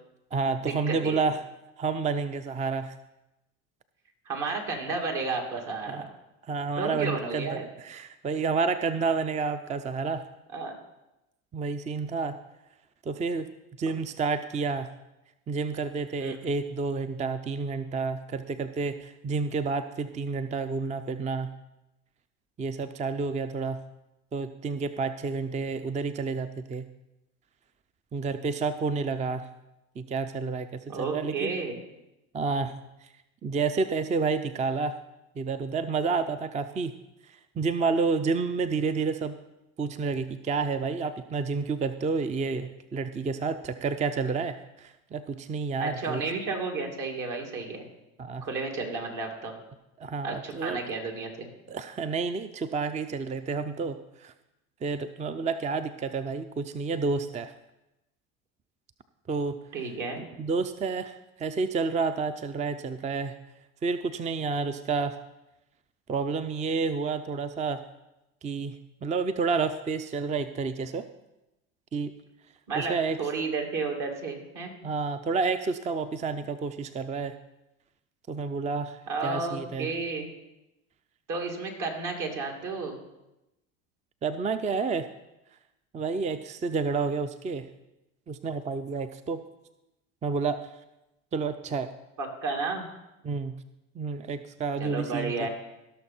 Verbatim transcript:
हाँ, तो हमने दिक्कत ये बोला है। हम बनेंगे सहारा। हमारा कंधा बनेगा आपका सहारा। हाँ हाँ, हमारा तुम क्या बन बनोगे कंधा। यार? भाई हमारा कंधा बनेगा आपका सहारा। हाँ। वही सीन था। तो फिर जिम स्टार्ट किया। जिम करते थे, हम्म। एक दो घंटा तीन घंटा करते करते, जिम के बाद फिर तीन घंटा घूमना फिरना, ये सब चालू हो गया थोड़ा। तो दिन के पाँच छः घंटे उधर ही चले जाते थे। घर पे शक होने लगा कि क्या चल रहा है, कैसे चल रहा है, ओके। लेकिन आ, जैसे तैसे भाई निकाला। इधर उधर मज़ा आता था काफ़ी। जिम वालों जिम में धीरे धीरे सब पूछने लगे कि क्या है भाई, आप इतना जिम क्यों करते हो, ये लड़की के साथ चक्कर क्या चल रहा है। बोला, कुछ नहीं यार, अच्छा, उन्हें भी दोस्त। शक हो गया। सही है भाई, सही है। खुले हाँ में चल रहा मतलब अब तो। हाँ। अब तो छुपाना क्या है दुनिया से? नहीं नहीं, छुपा के ही चल रहे थे हम तो। फिर मैं बोला क्या दिक्कत है भाई, कुछ नहीं है, दोस्त है। तो ठीक है। दोस्त है, ऐसे ही चल रहा था, चल रहा है चल रहा है। फिर कुछ नहीं यार, उसका प्रॉब्लम ये हुआ थोड़ा सा कि मतलब अभी थोड़ा रफ पेस चल रहा है एक तरीके से, कि उसका मतलब एक्स। थोड़ी इधर से उधर से हैं। हाँ, थोड़ा एक्स उसका वापस आने का कोशिश कर रहा है। तो मैं बोला क्या सीन है। ओके। तो इसमें करना क्या चाहते हो? करना क्या है भाई, एक्स से झगड़ा हो गया उसके। उसने हटा ही दिया एक्स को। मैं बोला चलो अच्छा है। पक्का ना? हम्म एक्स का जो चलो भी सीन बढ़िया था। है।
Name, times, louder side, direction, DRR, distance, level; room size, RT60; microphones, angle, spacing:
voice 1, 0.3-1.4 1.8-2.9 5.9-6.1 6.4-10.2 11.5-12.4 13.1-13.5 13.8-14.9 15.5-21.5 22.6-23.8 24.3-26.9 28.1-29.5 30.0-31.6 32.3-32.8 33.4-34.9 35.4-36.9 37.6-39.4 39.8-46.2 48.2-48.5 50.0-50.8 51.7-54.3 54.8-57.5 59.3-59.6 60.2-63.3 63.8-65.2 66.1-67.8 68.4-71.1 71.9-72.1 72.7-73.2 74.8-77.3 78.3-79.9 84.2-85.1 85.9-87.7 88.3-89.4 90.2-90.6 91.3-91.9 93.2-93.6 94.0-95.5, right 4 dB, 20° right, 11 dB, 0.5 m, -30 dB
voice 2, 0.9-1.2 4.3-6.1 6.8-7.7 10.5-10.7 16.2-16.4 30.9-31.8 45.8-47.9 48.4-49.5 50.2-51.5 59.7-60.2 72.7-74.7 79.1-80.3 81.3-83.0 92.2-92.9 94.8-95.5, right 4 dB, 55° right, 2 dB, 2.6 m, -32 dB
16.5 x 6.5 x 4.3 m, 0.93 s
hypercardioid pair, 85°, 37 cm